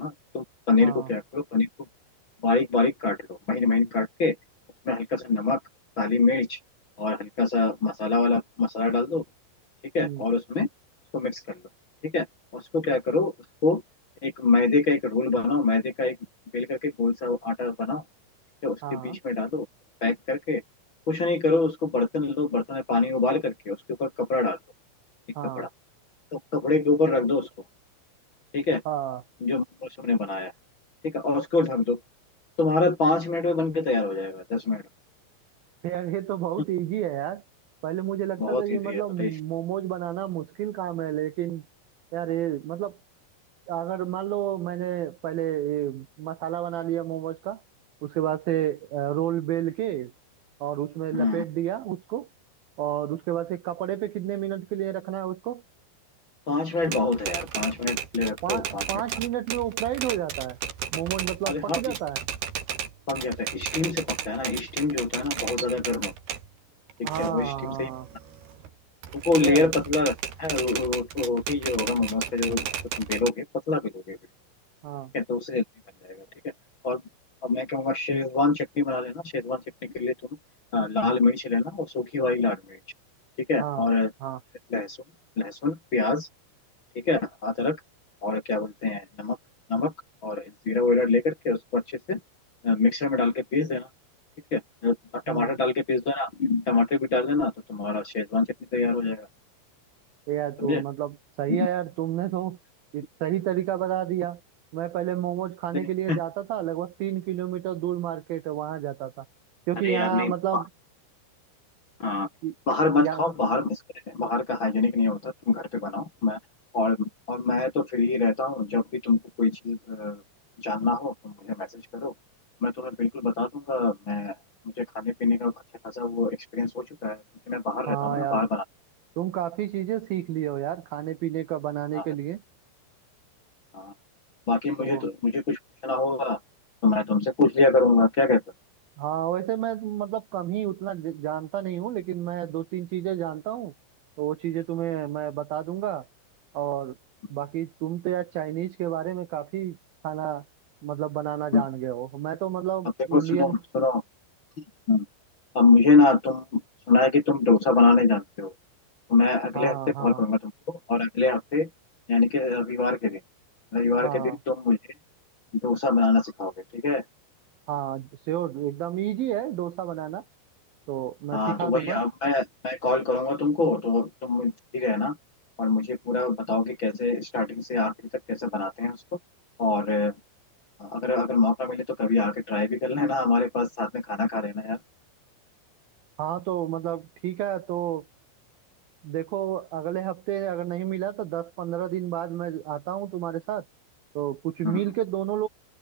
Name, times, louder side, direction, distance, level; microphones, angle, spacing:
voice 1, 0.0-1.7 2.4-4.4 4.8-5.6 6.0-6.6 7.0-9.2 9.9-10.7 11.1-11.6 12.0-12.3 12.5-13.3 13.6-13.8 14.2-16.2 16.5-18.0 18.6-19.7 20.0-20.6 21.1-24.6 25.4-25.7 26.3-27.5 28.5-28.8 29.4-30.5 31.0-32.0 32.6-34.8 38.4-39.3 51.1-51.4 56.5-58.8 61.4-61.8 63.1-66.1 67.0-67.9 69.1-72.7 73.0-74.2 75.1-75.6 76.0-76.5 76.8-77.0 77.4-80.1 80.7-82.8 83.4-84.1 84.7-85.0 85.4-86.3 86.9-87.8 88.2-89.4 89.7-89.9 90.2-92.2 92.6-93.9 94.5-99.3 100.6-100.8 101.5-101.7 105.7-106.2 109.8-110.6 112.0-112.3 112.7-113.8 114.1-116.4 116.7-120.2 120.6-122.1 122.6-124.3 124.8-125.5 125.8-128.6 131.9-132.1 133.7-133.9 134.5-136.4 136.8-138.4 151.5-151.6 153.1-154.0 154.9-155.0 155.5-156.6 156.9-158.5 159.1-161.7 162.1-163.2 163.7-164.8 165.6-167.0 171.3-175.2 175.6-177.9 178.3-179.0 179.6-180.1 180.8-184.8 194.6-194.8, left 3 dB, 30° left, 2.5 m, -25 dB
voice 2, 18.8-19.2 25.4-25.7 28.9-29.2 35.8-37.4 37.8-41.6 42.1-43.0 43.7-47.6 48.0-50.1 50.6-52.3 52.8-55.6 58.4-60.6 60.9-62.2 67.0-68.1 69.4-69.7 74.8-75.1 83.6-83.9 84.2-84.4 95.3-95.6 100.3-102.6 102.9-104.4 104.7-109.3 109.7-110.6 112.4-112.5 113.0-113.2 127.9-128.5 129.2-132.4 134.8-135.1 139.0-143.7 144.2-146.1 146.5-147.0 147.3-149.8 150.0-150.4 150.8-153.6 159.5-160.2 164.0-164.4 167.7-170.2 170.9-172.0 186.2-188.0 189.0-193.7 194.2-195.5, right 12 dB, 75° right, 2.3 m, -30 dB
Typewriter, 56.8-66.5 66.9-68.7 69.0-73.3, right 8 dB, 55° right, 4.6 m, -34 dB
omnidirectional pair, 5.7 m